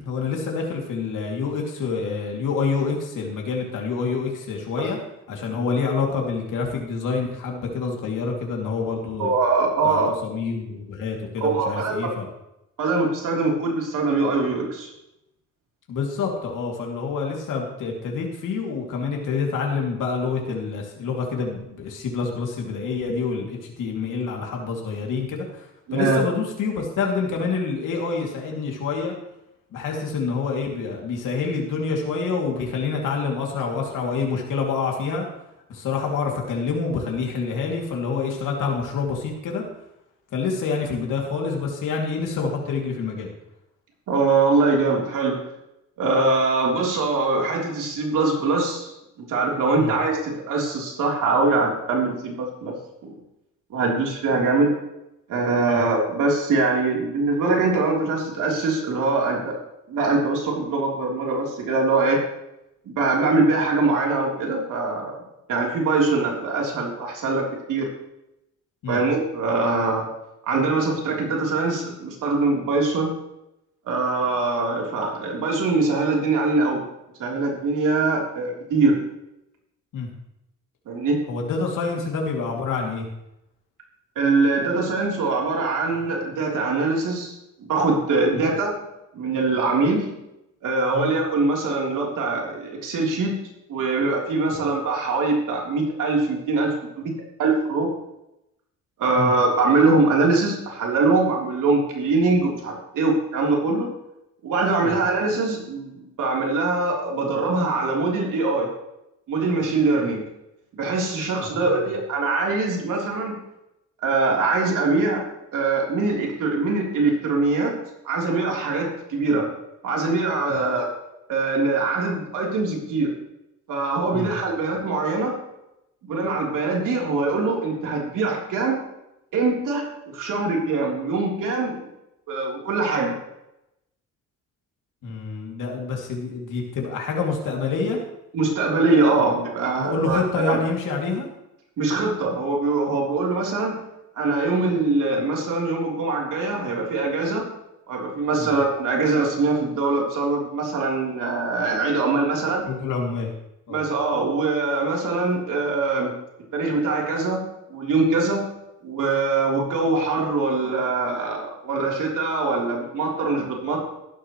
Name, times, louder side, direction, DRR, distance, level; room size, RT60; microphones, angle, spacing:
voice 1, 0.0-5.0 5.3-9.3 9.8-12.3 15.9-25.6 25.9-29.1 29.7-35.3 35.7-39.6 40.3-43.3 49.8-49.9 55.7-55.8 68.8-69.0 79.9-80.1 81.3-83.1 88.3-88.4 90.9-91.1 99.2-99.3 104.8-104.9 111.4-111.6 120.5-120.6 124.1-124.3 135.0-138.0 139.8-141.3 148.4-148.5 152.6-153.3 153.7-153.8, left 5 dB, 75° left, 0 dB, 2.7 m, -27 dB
voice 2, 9.2-10.1 11.4-12.1 12.8-14.9 25.9-26.2 44.1-45.5 46.0-48.9 49.3-53.1 53.7-54.7 55.3-59.6 59.9-62.2 62.9-65.2 65.5-67.9 68.9-70.1 70.4-73.1 73.9-76.8 77.2-79.0 80.9-81.2 84.2-87.3 87.6-88.8 89.1-90.2 90.6-93.4 93.7-96.7 97.4-97.9 99.0-103.9 104.4-108.7 109.3-110.3 110.7-113.4 114.0-115.3 115.5-119.5 119.8-120.9 121.3-123.1 123.7-125.4 126.0-128.8 129.3-131.9 132.3-133.2 138.3-140.2 140.5-140.6 141.8-143.8 144.2-147.5 147.9-152.6 153.7-156.1 156.5-157.4 157.7-158.4 158.8-163.9, right 3 dB, 75° right, -1 dB, 3.6 m, -23 dB
14.5 x 12.0 x 3.2 m, 0.87 s
cardioid pair, 95°, 31 cm